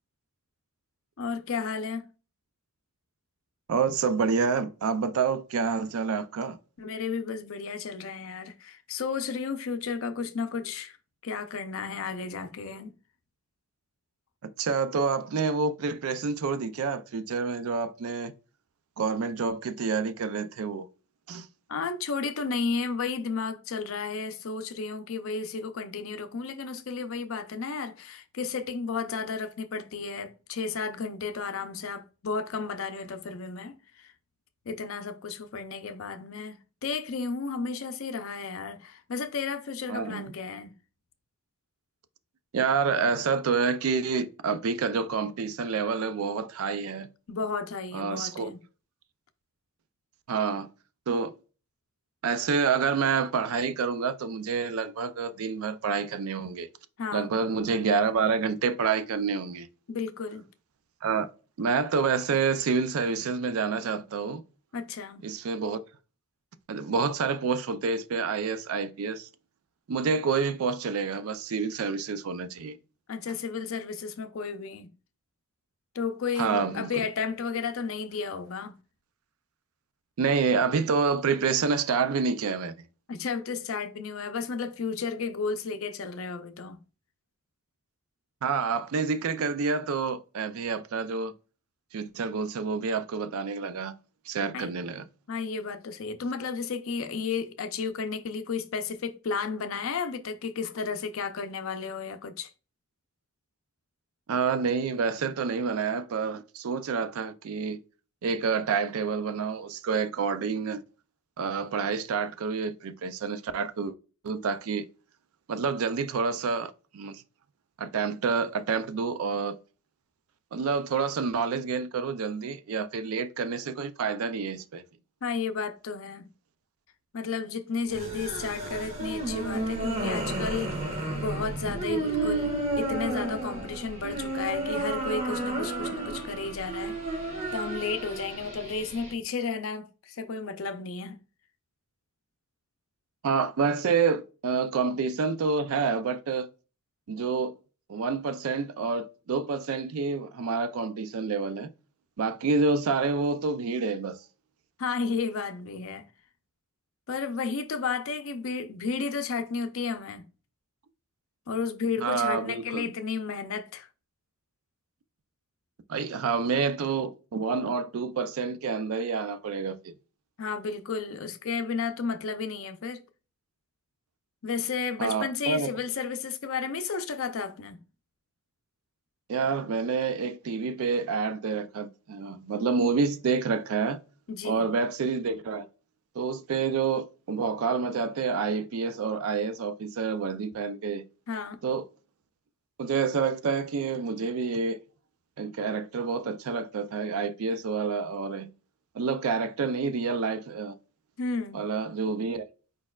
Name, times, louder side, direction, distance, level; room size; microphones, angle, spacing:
voice 1, 1.2-2.1 6.8-11.0 11.2-12.9 21.7-34.1 34.7-40.7 47.3-48.6 57.0-57.3 59.9-60.4 64.7-65.2 73.1-74.9 75.9-78.7 83.1-86.8 94.5-94.7 95.3-102.5 125.2-126.3 127.1-141.2 154.8-156.1 157.1-160.2 161.5-163.9 170.4-173.0 174.4-177.8 184.3-184.7 191.3-191.6 201.2-201.7, left 5 dB, 70° left, 0.5 m, -33 dB
voice 2, 3.7-6.6 14.6-18.3 19.0-20.9 21.3-21.5 39.9-40.3 42.5-47.1 47.9-48.5 50.3-50.7 51.1-51.3 52.2-56.7 57.1-59.7 61.0-61.3 61.6-64.4 65.2-65.8 66.7-69.3 69.9-72.7 76.4-76.9 80.2-82.7 88.4-91.3 91.9-93.9 94.3-95.0 104.3-107.8 108.2-110.8 111.4-114.0 114.2-114.9 115.5-117.2 117.8-119.6 120.5-124.8 143.2-146.5 147.1-147.5 147.9-151.7 152.2-154.2 162.0-162.9 165.9-169.9 175.0-175.7 179.3-184.0 184.4-185.7 186.2-191.0 191.6-191.8 192.8-194.8 195.4-198.5 199.0-200.8 201.5-202.5, right 5 dB, 80° right, 0.4 m, -28 dB
sound 1, 127.9-139.1, right 2 dB, 30° right, 1.4 m, -32 dB
4.8 x 4.2 x 2.3 m
head